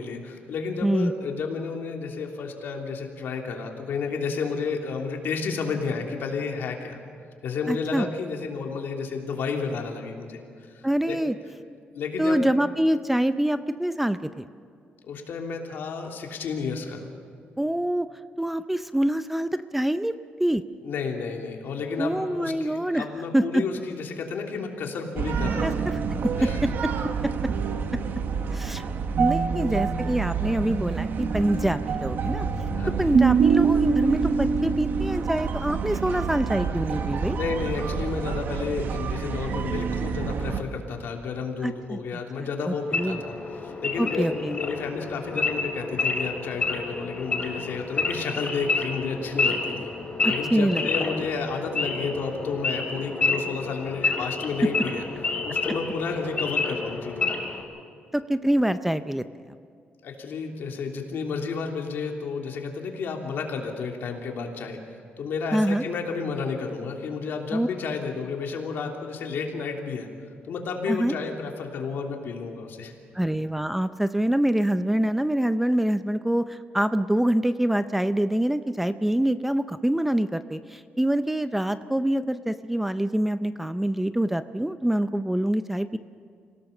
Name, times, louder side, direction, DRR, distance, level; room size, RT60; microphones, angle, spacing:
voice 1, 0.0-7.0 7.4-10.4 10.7-11.2 11.9-12.5 15.0-17.0 20.8-25.8 26.4-26.7 32.8-33.1 37.3-49.9 50.3-55.0 55.4-57.4 60.0-64.8 65.2-70.1 70.5-72.9, left 5 dB, 70° left, 2 dB, 3.1 m, -31 dB
voice 2, 7.7-8.1 10.8-11.3 12.2-14.5 17.6-18.1 18.4-20.6 22.0-23.0 23.3-23.6 25.6-25.7 26.2-26.9 28.5-28.9 29.2-32.5 33.0-37.4 41.6-42.0 42.4-43.2 44.0-44.5 50.2-50.9 58.1-59.2 65.5-65.8 67.5-67.7 70.9-71.1 73.1-86.0, right 1 dB, 5° right, 11 dB, 0.5 m, -25 dB
sound 1, 25.2-40.6, right 5 dB, 60° right, 1.3 m, -26 dB
Wild animals / Idling, 42.9-57.6, left 3 dB, 30° left, 3.1 m, -29 dB
26.0 x 17.5 x 7.2 m, 2.4 s
cardioid pair, 145°, 4 cm